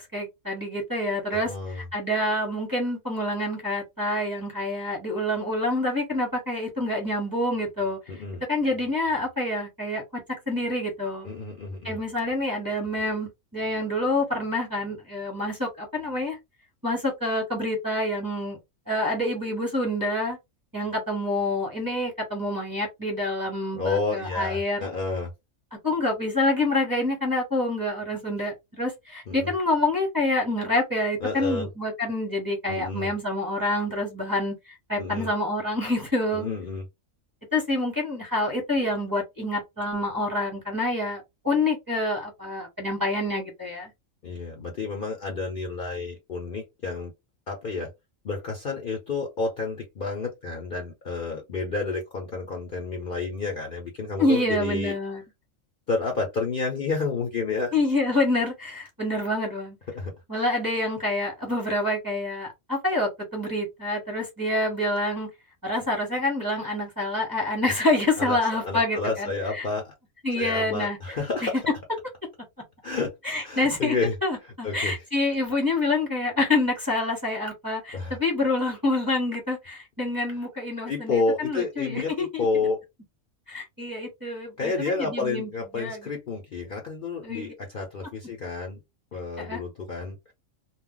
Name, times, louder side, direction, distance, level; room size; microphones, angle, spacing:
voice 1, 0.0-8.0 8.5-10.2 10.5-11.3 11.8-16.4 16.8-18.6 18.9-20.4 20.7-24.9 25.8-36.5 37.5-43.9 54.2-55.2 57.7-59.8 60.3-65.3 65.6-69.7 70.2-71.0 71.4-71.5 73.2-73.9 74.2-82.4 83.5-86.1 87.2-87.5 89.4-89.6, left 2 dB, 15° right, 0.9 m, -27 dB
voice 2, 1.3-1.8 8.1-8.4 11.2-12.0 23.7-25.3 29.3-29.5 31.2-31.7 32.7-33.1 35.0-35.3 36.3-36.8 44.2-47.1 47.5-47.9 48.2-54.9 55.9-57.7 59.9-60.5 68.2-68.4 68.6-69.9 70.4-71.6 72.8-73.1 73.4-74.1 74.6-74.9 77.9-78.2 80.9-82.8 84.6-88.8 89.1-90.3, left 4 dB, 50° left, 0.7 m, -30 dB
2.3 x 2.0 x 3.7 m
omnidirectional pair, 1.4 m